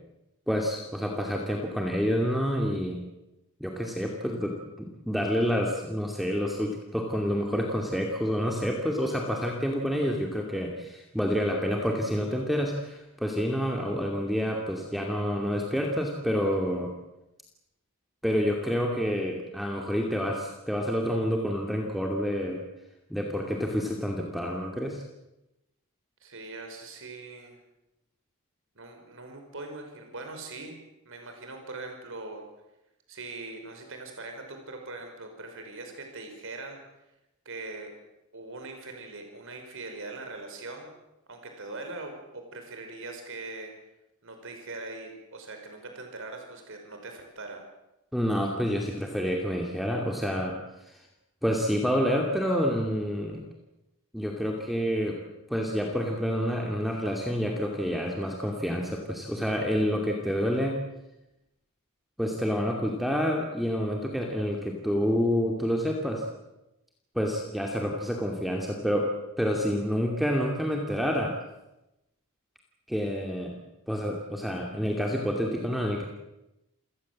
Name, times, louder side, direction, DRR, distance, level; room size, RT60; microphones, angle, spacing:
voice 1, 0.5-3.0 3.6-16.9 18.2-22.6 23.1-25.0 48.1-50.6 50.8-51.0 51.4-53.4 54.1-55.2 55.5-60.8 62.2-66.2 67.1-69.1 69.4-71.3 72.9-73.6 73.9-76.0, equal, ahead, 1 dB, 2.5 m, -28 dB
voice 2, 26.2-27.6 28.8-30.7 31.1-32.5 33.1-36.8 37.5-37.9 38.3-40.9 41.3-43.7 44.2-47.6, right 3 dB, 60° right, 4 dB, 5.4 m, -41 dB
28.5 x 18.0 x 7.6 m, 0.93 s
head